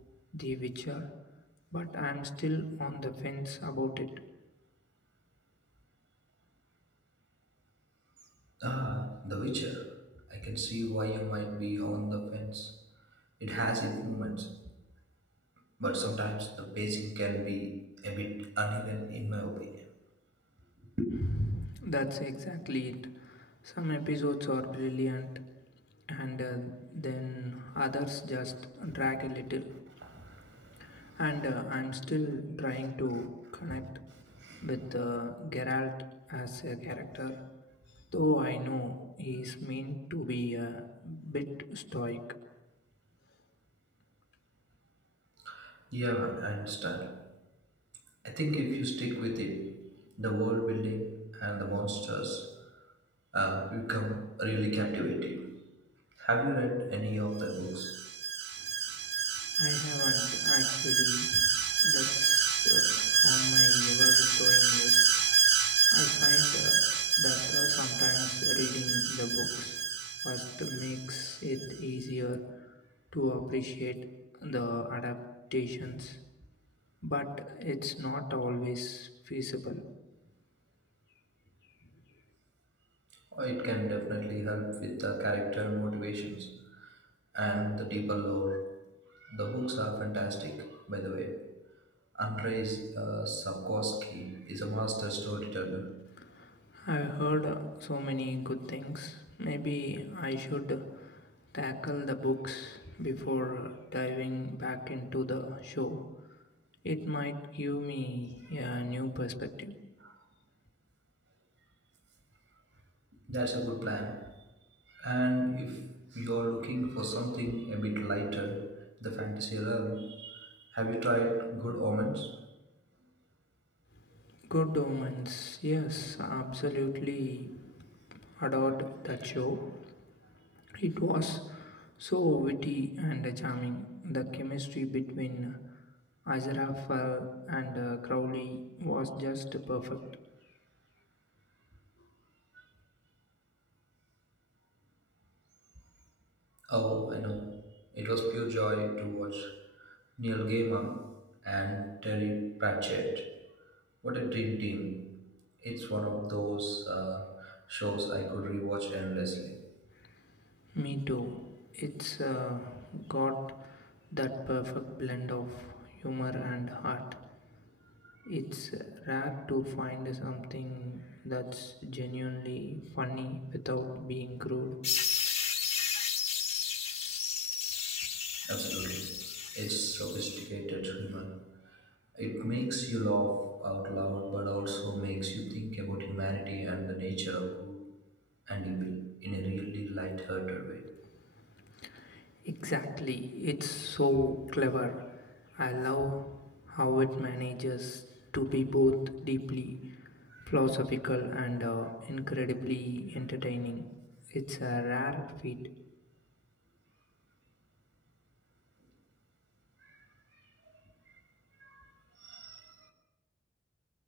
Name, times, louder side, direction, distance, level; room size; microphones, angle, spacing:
voice 1, 0.3-1.1 1.7-4.1 21.5-25.4 26.1-29.8 30.8-33.9 34.6-36.0 36.3-37.4 38.1-42.2 58.6-58.7 59.5-69.8 70.2-72.6 73.1-74.1 74.4-75.2 75.5-76.2 77.0-79.8 96.2-106.1 106.8-109.7 124.5-129.9 130.7-135.6 136.3-140.0 160.7-161.5 161.7-167.2 168.2-174.8 191.6-196.3 196.6-198.0 198.3-200.1 200.5-203.9 204.3-205.6, left 1 dB, 65° left, 4.1 m, -35 dB
voice 2, 8.6-9.9 10.3-12.8 13.4-14.6 15.8-19.8 21.0-21.1 30.0-31.2 33.7-33.8 34.3-34.7 45.4-47.2 48.2-49.9 50.2-52.6 53.3-55.6 56.2-58.1 83.3-86.9 87.3-88.7 89.2-91.5 92.2-96.0 113.3-114.3 114.9-122.4 129.2-129.3 146.7-147.6 147.9-149.6 149.9-151.1 151.4-153.4 154.0-155.2 155.6-159.7 173.9-174.0 178.4-179.3 179.5-181.5 182.1-187.8 188.5-190.9 200.3-200.5 211.6-211.9 212.2-212.7, right 1 dB, 85° right, 6.8 m, -34 dB
Alarm, 57.8-71.3 71.6-71.7, right 7 dB, 65° right, 2.3 m, -27 dB
sound 1, 174.8-180.4, left 8 dB, 35° left, 2.1 m, -33 dB
27.0 x 26.5 x 8.2 m
head